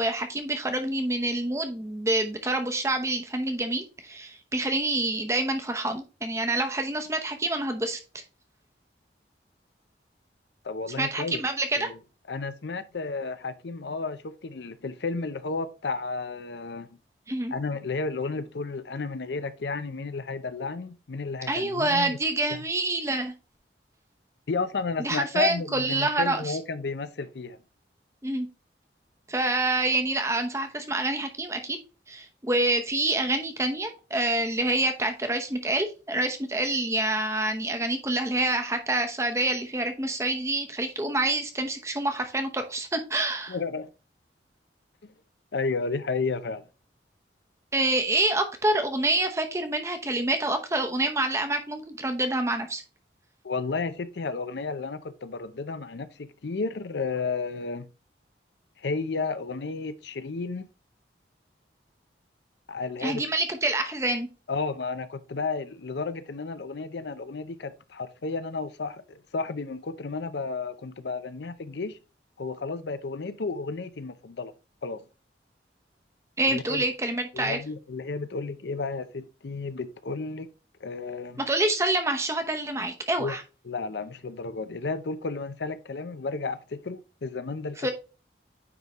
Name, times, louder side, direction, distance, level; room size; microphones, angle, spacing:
voice 1, 0.0-8.0 11.0-11.9 17.3-17.5 21.5-23.3 25.0-26.6 28.2-28.5 29.3-31.8 32.1-43.6 47.7-52.8 63.0-64.3 76.4-77.6 81.4-83.4 87.8-87.9, right 2 dB, 15° right, 0.8 m, -27 dB
voice 2, 10.6-11.4 11.8-12.0 12.3-16.9 17.5-22.2 22.5-22.6 24.5-27.6 43.5-43.9 45.0-45.1 45.5-46.6 53.4-57.9 58.8-60.7 62.7-63.2 64.5-72.0 72.4-74.5 74.8-75.0 76.5-76.8 77.3-80.5 80.8-81.4 83.2-83.4 83.6-87.9, left 4 dB, 70° left, 0.6 m, -32 dB
9.4 x 3.7 x 3.0 m
head